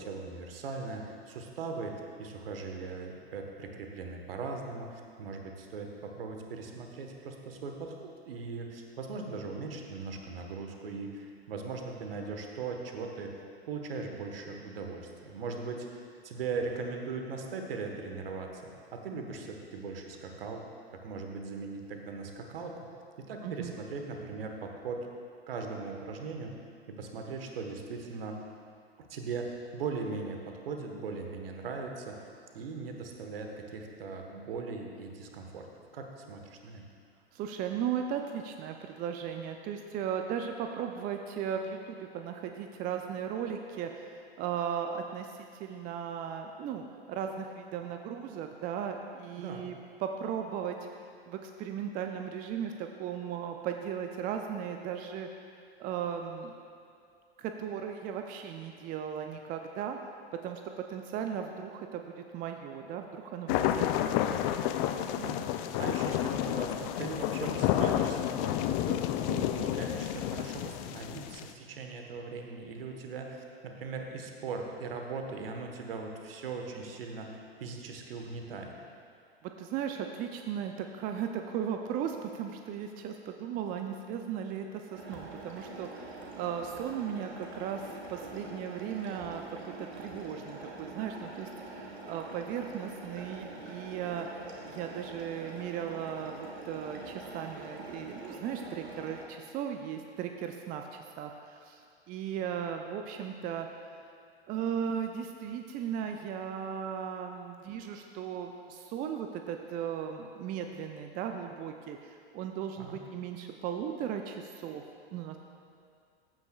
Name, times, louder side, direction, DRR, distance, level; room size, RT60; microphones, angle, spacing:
voice 1, 0.0-1.9 2.2-13.3 13.7-18.6 18.9-20.6 20.9-22.8 23.2-25.1 25.5-26.5 26.9-28.4 29.1-32.3 32.5-35.7 35.9-36.8 49.4-49.6 64.8-78.8 112.8-113.0, right 4 dB, 65° right, 3 dB, 1.3 m, -39 dB
voice 2, 37.3-49.7 50.0-51.0 51.3-55.5 55.8-56.5 57.4-60.0 60.3-64.2 79.4-87.8 88.1-101.8 102.1-103.7 104.5-114.8 115.1-115.4, right 8 dB, 25° right, 5 dB, 0.5 m, -37 dB
sound 1, 63.5-71.5, left 12 dB, 35° left, 0.4 m, -30 dB
sound 2, 84.9-99.2, right 2 dB, 80° right, 1.6 m, -45 dB
15.0 x 9.0 x 2.3 m, 2.4 s
figure-of-eight pair, 90°, 31 cm